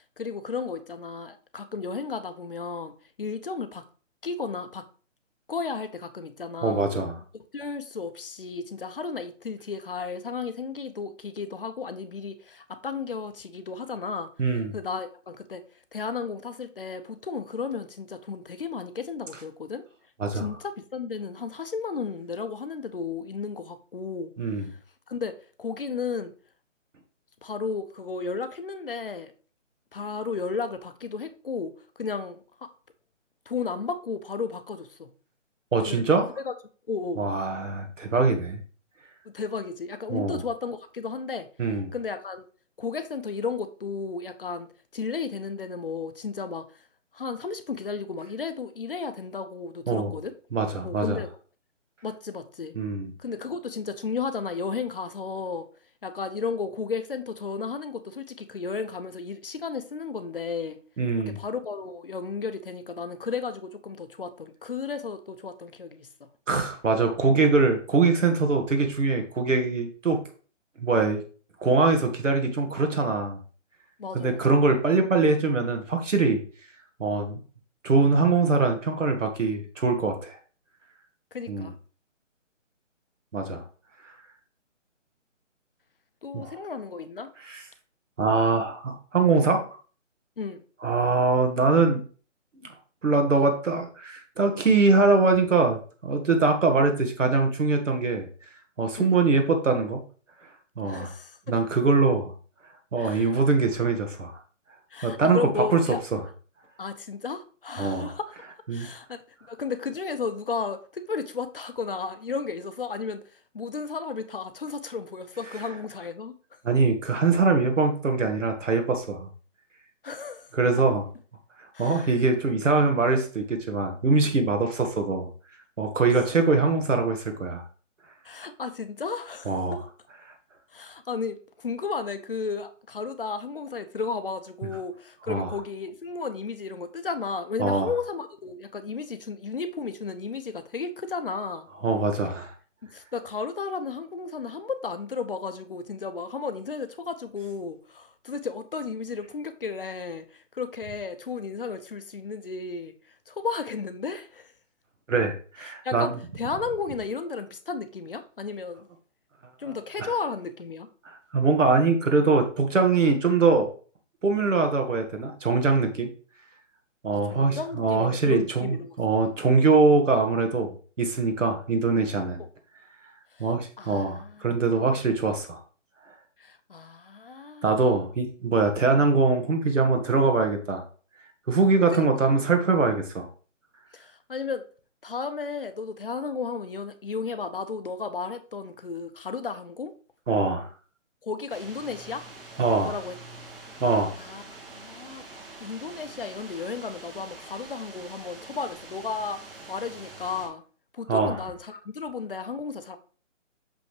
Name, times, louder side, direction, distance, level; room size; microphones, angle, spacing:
voice 1, 0.2-2.9 3.2-3.8 4.2-4.8 5.5-6.9 7.3-14.3 14.7-15.6 15.9-19.8 20.3-24.3 25.1-26.3 27.4-29.3 29.9-32.4 33.5-35.1 35.9-36.1 36.4-36.5 36.9-37.3 39.3-41.5 41.9-42.5 42.8-46.7 47.1-50.3 50.8-51.3 52.0-52.8 53.2-55.7 56.0-60.8 61.3-66.3 74.0-74.6 81.3-81.7 86.2-87.3 90.4-90.6 99.0-99.2 100.8-101.4 103.0-103.3 104.9-106.0 106.8-108.3 108.7-109.2 109.5-113.2 113.5-116.3 120.0-120.5 121.7-122.1 126.1-126.3 128.2-129.8 130.7-141.7 142.8-152.9 153.3-154.5 155.6-158.9 159.6-160.9 167.1-168.9 172.4-172.5 173.4-173.5 173.8-174.5 176.4-177.7 181.9-182.1 183.9-184.6 185.0-189.9 191.2-192.2 192.8-193.2 194.2-195.2 195.6-199.4 199.7-200.6 200.9-203.0, left 5 dB, 45° left, 0.6 m, -33 dB
voice 2, 6.6-7.2 14.4-14.7 20.2-20.5 24.4-24.6 35.7-36.2 37.2-38.6 40.1-40.4 41.6-41.9 49.9-50.1 50.5-51.2 52.8-53.1 61.0-61.4 66.5-70.2 70.8-71.2 71.6-73.4 74.1-76.4 77.0-77.4 77.8-80.4 81.5-81.7 83.3-83.6 86.3-86.6 87.4-87.6 88.2-89.6 90.8-92.0 92.6-92.7 93.0-98.3 98.8-100.0 100.8-101.1 101.5-102.3 102.9-104.4 105.0-105.8 106.1-106.2 107.8-108.1 108.7-108.9 116.6-119.3 120.5-121.0 121.8-125.3 125.8-127.6 129.5-129.8 135.3-135.5 137.6-137.9 141.8-142.5 155.1-156.2 160.0-160.1 161.1-163.7 164.2-166.1 167.0-172.4 173.4-175.6 177.6-180.8 181.5-183.3 190.3-190.7 192.6-193.0 193.8-194.2 201.1-201.4, right 3 dB, 75° right, 1.7 m, -23 dB
sound 1, 191.5-200.5, right 3 dB, 45° right, 1.7 m, -45 dB
6.3 x 5.3 x 3.3 m
hypercardioid pair, 165°, 38 cm